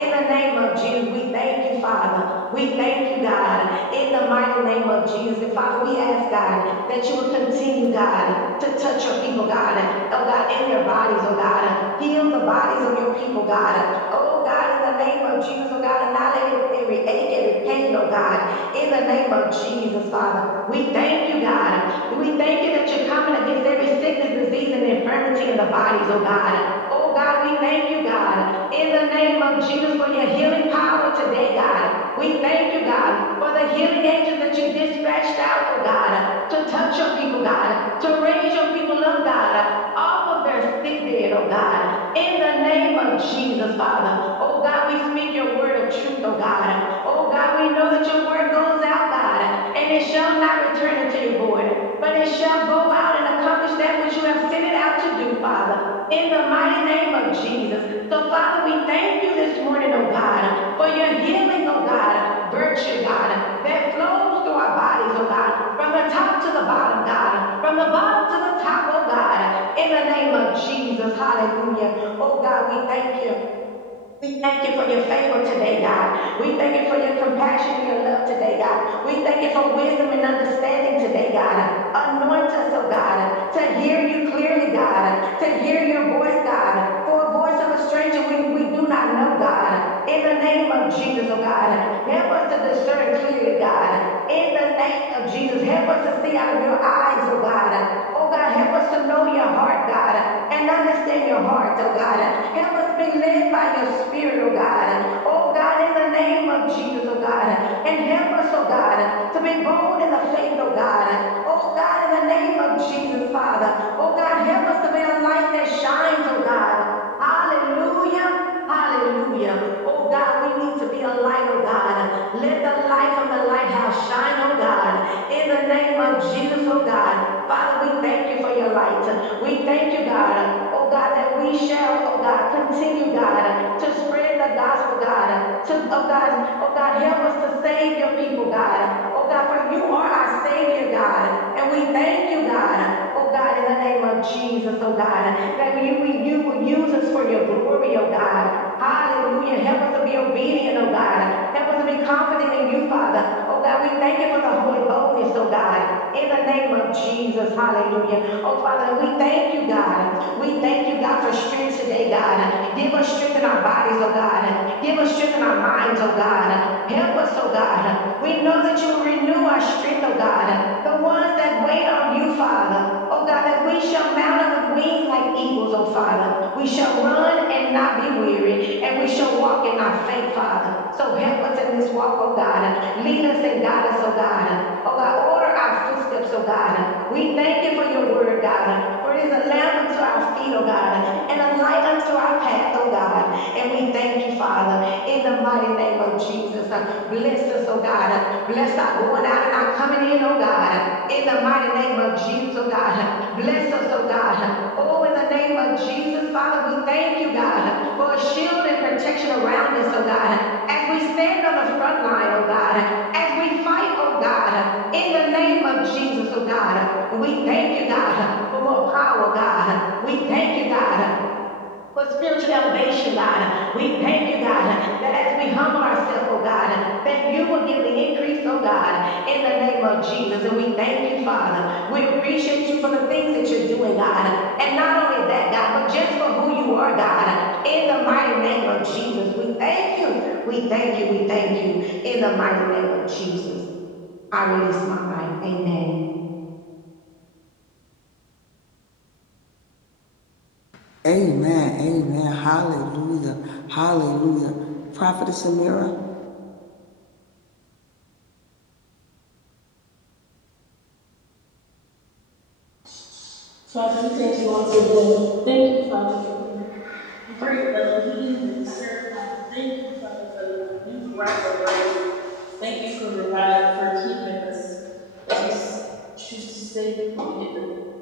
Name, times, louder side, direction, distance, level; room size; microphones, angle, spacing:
voice 1, 0.0-2.2 2.5-8.3 8.6-13.9 14.1-28.5 28.7-31.9 32.2-55.8 56.1-57.8 58.1-73.4 74.2-83.3 83.5-89.8 90.1-91.8 92.1-97.9 98.1-111.2 111.4-116.8 117.2-118.3 118.7-127.2 127.5-148.5 148.8-155.9 156.1-164.5 164.8-176.3 176.5-180.7 181.0-184.6 184.8-221.1 222.0-243.6 244.3-246.0, equal, ahead, 1.8 m, -19 dB
voice 2, 250.7-256.0, left 4 dB, 55° left, 0.5 m, -21 dB
voice 3, 262.8-263.4 263.7-274.8 275.1-275.8 276.2-277.7, equal, 15° right, 2.0 m, -23 dB
10.5 x 4.5 x 6.5 m
head